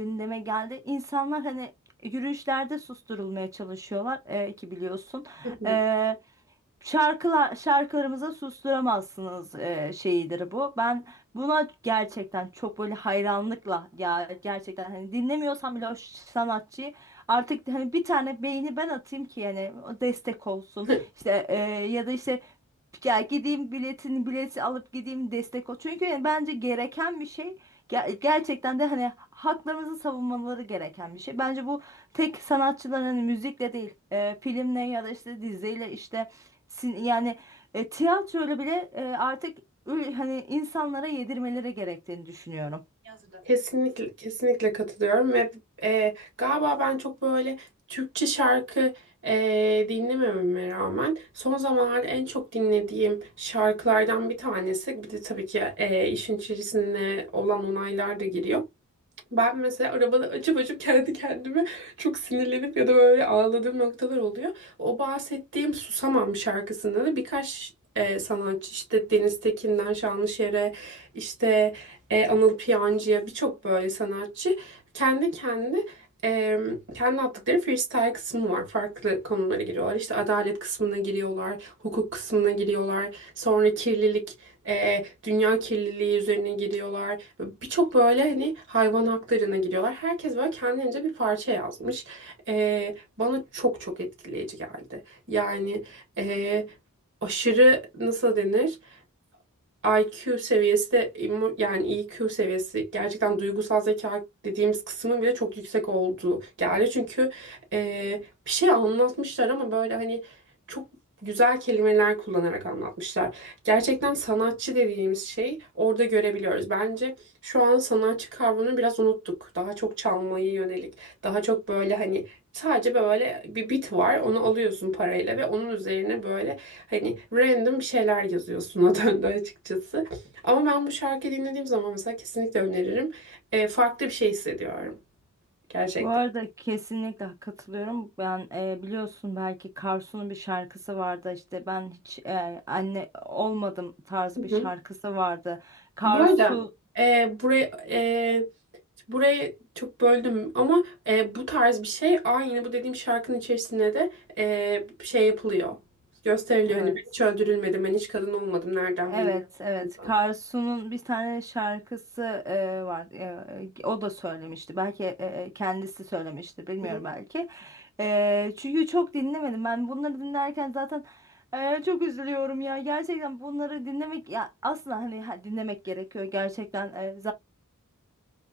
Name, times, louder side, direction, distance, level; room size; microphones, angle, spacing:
voice 1, 0.0-1.7 2.0-6.2 6.8-20.9 21.2-22.5 23.0-27.6 27.9-36.4 36.8-39.5 39.9-42.8 136.0-146.7 156.7-156.9 159.1-171.2 171.5-177.3, right 1 dB, 15° right, 0.7 m, -30 dB
voice 2, 5.4-5.8 20.9-21.0 43.1-45.5 45.8-48.9 49.2-58.6 59.3-67.7 68.0-75.9 76.2-84.3 84.6-95.0 95.3-96.7 97.2-98.8 99.8-110.3 110.7-110.8 111.2-117.1 117.4-122.3 122.5-130.2 130.4-135.0 135.7-136.1 144.4-144.7 146.0-146.6 147.0-148.5 149.1-155.8 156.2-159.3 159.8-160.1 166.8-167.0, right 2 dB, 60° right, 2.0 m, -25 dB
4.7 x 2.7 x 2.5 m
head